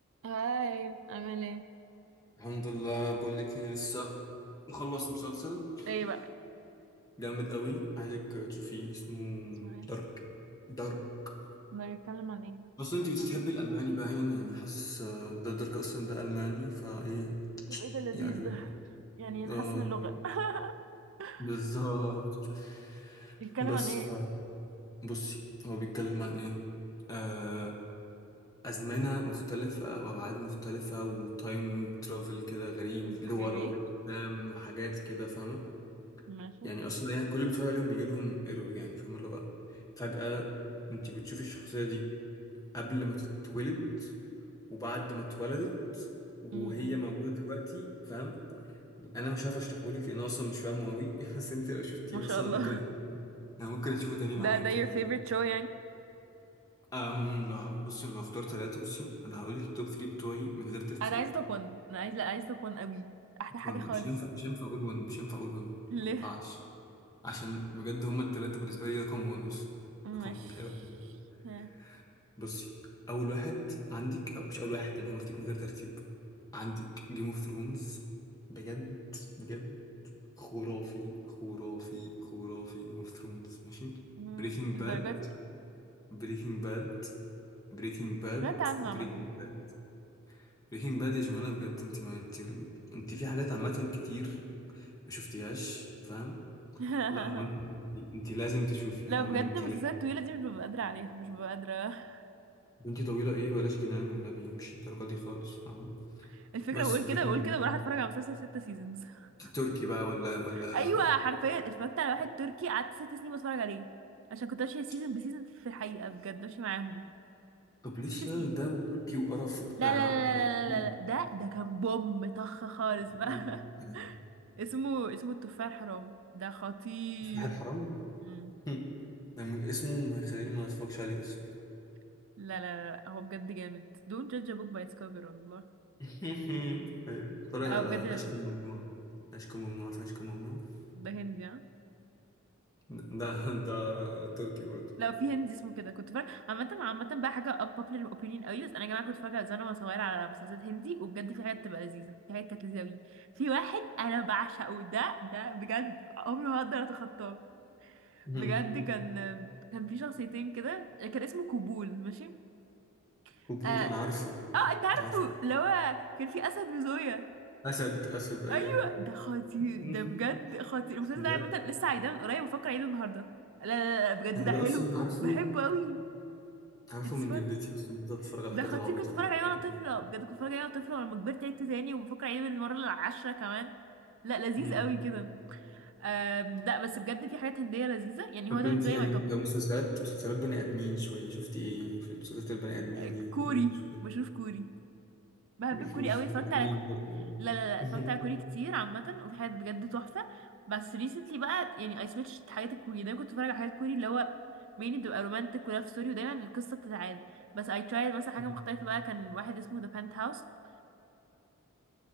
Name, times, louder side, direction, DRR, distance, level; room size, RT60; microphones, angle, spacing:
voice 1, 0.2-1.6 5.9-6.3 9.4-9.9 11.7-12.7 13.3-13.4 17.7-18.7 19.2-20.8 21.2-21.5 23.4-24.1 33.1-33.8 36.3-36.7 46.5-46.9 52.1-52.8 54.4-55.7 61.0-64.1 65.9-66.3 70.0-70.6 71.4-71.7 84.2-85.3 88.4-89.3 96.8-97.5 99.1-102.2 106.3-109.5 110.6-113.9 114.3-117.0 118.2-118.5 119.8-123.6 123.9-124.2 124.6-127.6 128.2-128.5 132.4-135.7 137.6-138.4 141.0-141.6 145.0-157.4 157.8-162.3 163.6-163.9 164.5-167.3 168.5-173.3 173.6-174.8 175.2-176.0 177.0-177.5 178.5-183.7 184.2-189.2 193.0-194.7 195.6-196.7 197.4-204.3 204.8-207.3 207.5-210.4, right 6 dB, 65° right, 11 dB, 0.4 m, -35 dB
voice 2, 2.4-4.1 4.7-5.9 7.2-10.1 10.7-11.0 12.8-17.3 17.7-17.8 18.1-18.6 19.4-20.2 21.4-23.3 23.6-24.4 25.0-25.4 25.6-26.6 27.1-27.8 28.6-35.6 36.6-39.4 40.0-40.5 40.9-42.1 42.7-44.1 44.7-46.1 46.4-48.4 49.0-52.8 53.1-53.2 53.6-55.0 56.9-61.2 63.6-65.7 66.0-66.6 67.2-69.6 70.2-71.1 71.6-72.0 72.4-72.7 73.1-75.9 76.5-78.0 78.5-79.8 80.4-84.0 84.4-85.0 86.1-86.9 87.7-88.5 88.9-89.6 90.7-94.4 94.7-96.4 97.1-99.8 102.8-105.9 106.2-106.3 106.7-107.6 109.4-110.9 117.8-120.4 123.3-123.5 123.8-124.1 127.3-128.0 128.7-128.9 129.4-131.3 136.0-138.9 139.3-140.6 142.9-144.9 158.2-158.6 163.5-164.4 165.0-165.1 167.6-168.7 169.8-170.2 171.1-171.4 174.3-175.4 176.9-179.2 184.6-184.9 188.5-193.6 193.9-194.0 195.7-197.4 197.8-198.1 208.4-208.5, equal, 15° left, -1 dB, 1.6 m, -36 dB
23.5 x 9.6 x 3.1 m, 3.0 s
head